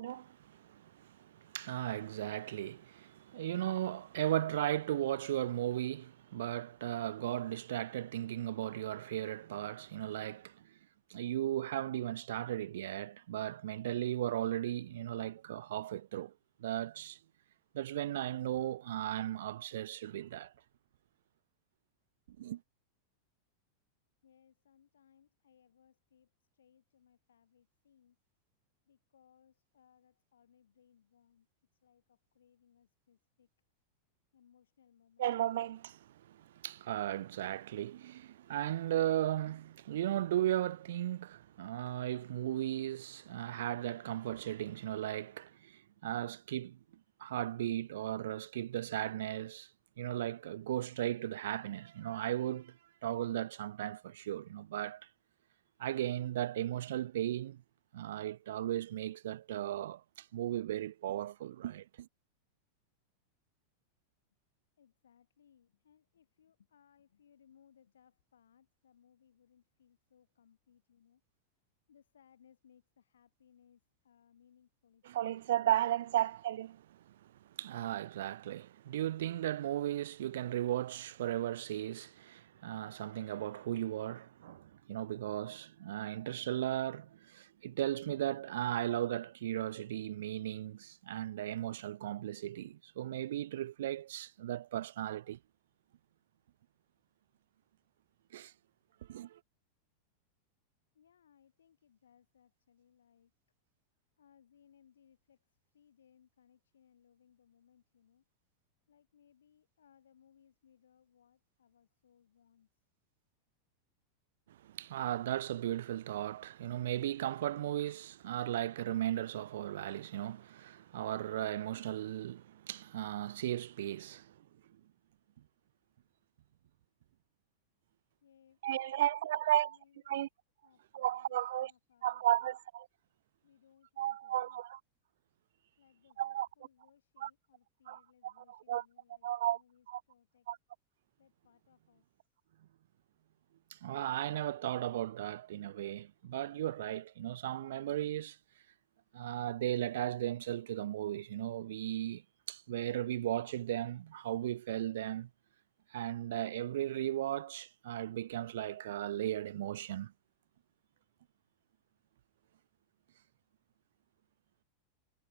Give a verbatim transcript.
No. Ah, exactly. You know, ever tried to watch your movie but uh, got distracted thinking about your favorite parts? You know, like you haven't even started it yet, but mentally you are already, you know, like uh, halfway through. That's that's when I know I'm obsessed with that. Yes, sometimes I ever skip straight to my favorite scene because uh, that's all my brain wants. It's like a craving a specific emotional moment. Real moment. Uh, exactly. And um, you know, do you ever think uh, if movies uh, had that comfort settings, you know, like uh, skip heartbeat or uh, skip the sadness, you know, like uh, go straight to the happiness, you know, I would toggle that sometimes for sure, you know, but again, that emotional pain, uh, it always makes that uh, movie very powerful, right? Exactly. And if you uh, if you remove the tough parts, the movie wouldn't feel so complete. You know, the sadness makes the happiness uh, meaningful. It's a For it's a balance, balance actually. actually. Ah, exactly. Do you think that movies you can rewatch forever says uh, something about who you are? You know, because uh, Interstellar, it tells me that uh, I love that curiosity, meanings, and uh, emotional complexity. So maybe it reflects that personality. Yeah, I think it does actually. Like uh, Z N M D reflects freedom, connection, and loving the moment. You know, like maybe uh, the movies mirror what our soul wants. Uh, that's a beautiful thought. You know, maybe comfort movies are like reminders of our values. You know, our uh, emotional uh, safe space. Yes, and Yes, and sometimes it sometimes it reminds reminds of a of our version of of ourselves ourselves. we don't want to lose, like the hopeful version or the fearless version, you know, like movies protect that part of us. Uh, I never thought about that in a way, but you're right. You know, some memories uh, they'll attach themselves to the movies. You know, we where we watched them, how we felt them, and uh, every rewatch uh, it becomes like a layered emotion.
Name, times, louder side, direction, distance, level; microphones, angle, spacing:
voice 1, 0.0-10.7 11.1-16.3 16.6-17.2 17.7-20.5 22.4-22.6 35.2-46.8 47.2-49.7 50.0-52.8 53.0-55.1 55.8-57.6 57.9-62.1 75.1-95.4 98.3-98.5 99.0-99.4 114.5-124.4 128.6-129.8 130.1-130.3 130.9-131.7 132.0-132.9 134.0-134.8 136.2-136.5 137.2-137.3 137.9-138.8 139.2-139.6 139.9-140.0 140.5-140.6 143.7-148.4 149.1-152.2 152.5-155.3 155.9-160.1, right 12 dB, 60° right, 0.5 m, -36 dB
voice 2, 24.2-28.2 28.9-31.5 31.7-33.5 34.3-35.4 64.8-71.2 71.9-76.3 100.9-103.3 104.2-108.2 108.9-112.9 128.2-130.2 130.6-132.5 133.4-134.6 135.8-140.5 141.2-142.4, left 8 dB, 65° left, 4.8 m, -67 dB
figure-of-eight pair, 90°, 0 cm